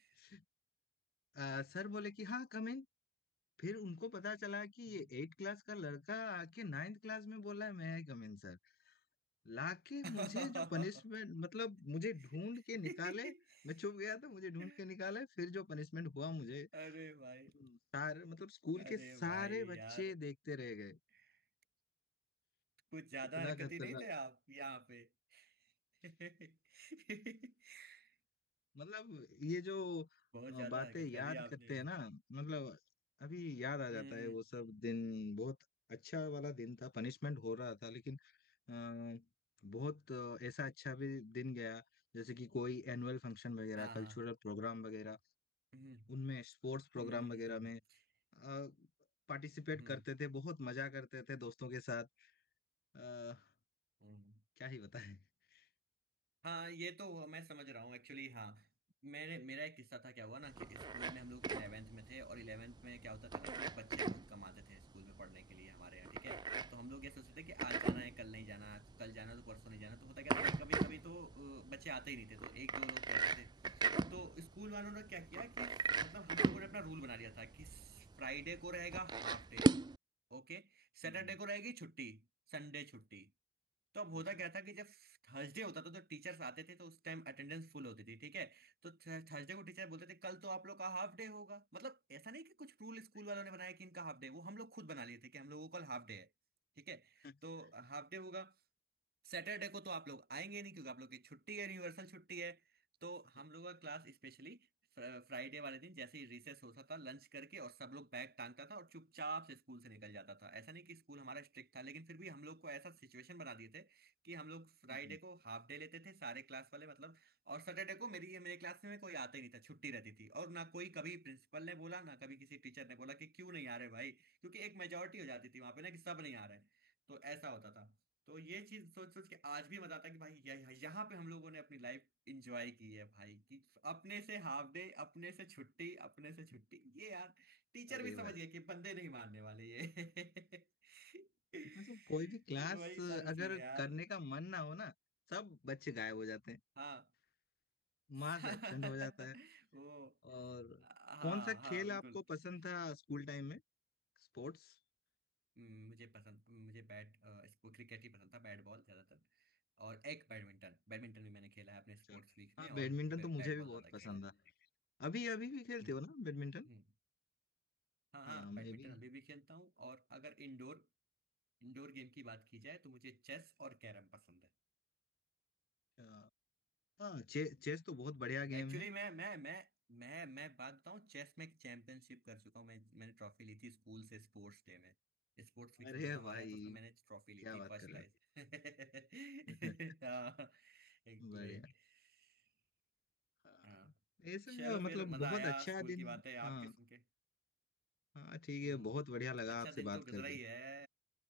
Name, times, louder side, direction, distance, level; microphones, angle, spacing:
voice 1, 1.3-2.9 3.6-8.6 9.5-13.3 13.6-16.7 17.5-21.0 23.4-24.1 28.7-30.1 30.5-31.4 31.7-32.8 33.2-35.6 35.9-38.2 38.7-39.2 39.6-41.8 42.1-45.2 46.1-47.8 48.4-48.9 49.3-52.1 52.9-53.4 54.6-55.2 81.2-81.3 97.2-97.3 115.1-115.2 137.9-138.4 141.8-144.9 145.3-146.6 148.1-149.3 150.2-150.8 151.2-153.6 154.3-154.7 162.1-162.2 162.6-164.3 165.0-166.7 168.3-169.0 176.0-176.3 177.0-178.9 185.8-186.8 187.4-188.0 189.5-189.7 191.2-191.7 193.4-193.9 194.2-196.7 198.1-200.4, left 4 dB, 55° left, 0.5 m, -43 dB
voice 2, 10.0-10.9 12.8-13.4 14.6-14.8 16.7-17.5 18.7-20.1 22.9-25.5 26.0-28.1 30.3-31.8 33.9-34.4 43.8-44.2 45.7-46.0 47.0-47.7 49.8-50.0 54.0-54.4 56.4-58.7 59.0-73.8 74.1-79.7 80.3-83.3 83.9-96.3 96.8-98.5 99.2-102.6 103.0-104.7 105.0-127.9 128.3-142.3 142.6-143.9 146.8-147.1 148.3-150.1 150.8-152.2 155.6-159.2 159.8-164.2 165.8-165.9 166.7-166.8 168.1-170.9 171.6-174.5 178.5-184.9 185.4-188.1 188.4-192.3 193.6-193.9 194.5-197.0 198.6-198.9 199.5-200.9, right 3 dB, 55° right, 2.9 m, -49 dB
sound 1, 60.4-80.0, right 4 dB, 25° right, 0.3 m, -40 dB
head